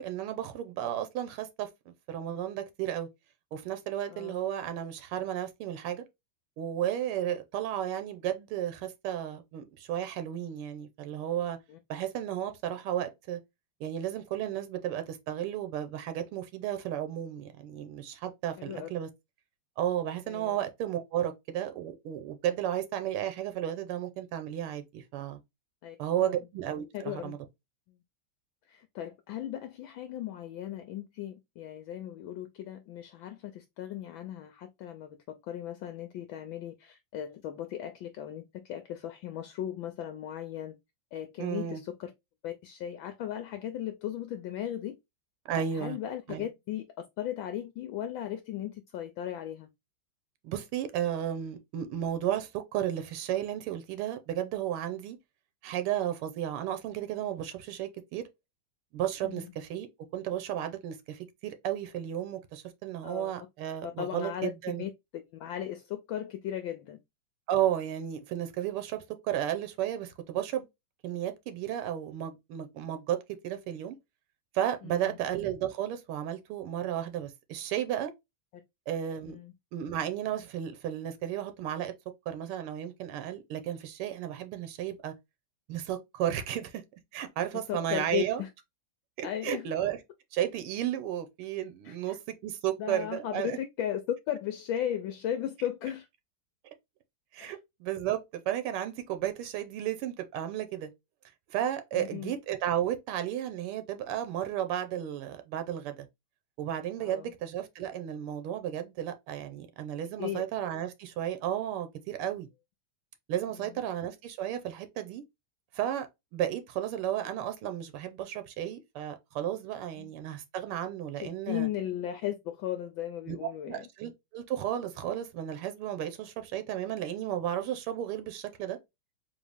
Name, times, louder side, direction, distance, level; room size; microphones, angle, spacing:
voice 1, 0.0-3.1 3.5-6.0 6.6-11.6 11.9-13.4 13.8-19.1 19.8-25.4 26.0-27.4 41.4-41.8 45.5-46.0 46.3-46.5 50.4-55.2 55.6-58.2 58.9-59.9 60.1-64.8 67.5-70.7 71.0-74.0 74.5-78.1 78.9-79.4 79.7-81.9 82.3-85.1 85.7-86.8 87.1-88.4 89.2-90.0 90.3-93.6 97.3-100.9 101.5-106.1 106.6-112.5 113.3-115.2 115.7-116.1 116.3-121.7 123.3-123.4 123.7-128.8, right 11 dB, 90° right, 1.6 m, -33 dB
voice 2, 20.3-20.6 25.8-26.0 26.3-26.4 26.9-27.3 27.9-28.0 28.7-40.8 41.1-42.1 42.4-45.0 45.6-46.9 47.2-49.7 59.2-59.5 63.0-63.3 63.8-64.5 64.8-64.9 65.3-67.0 74.8-75.2 79.3-79.5 87.7-88.5 89.2-89.7 91.8-92.2 92.8-96.1 97.4-97.6 101.9-102.3 107.0-107.3 110.2-110.4 113.5-113.7 120.0-120.1 121.2-123.9, left 11 dB, 75° left, 1.2 m, -36 dB
4.0 x 3.1 x 3.3 m
omnidirectional pair, 2.4 m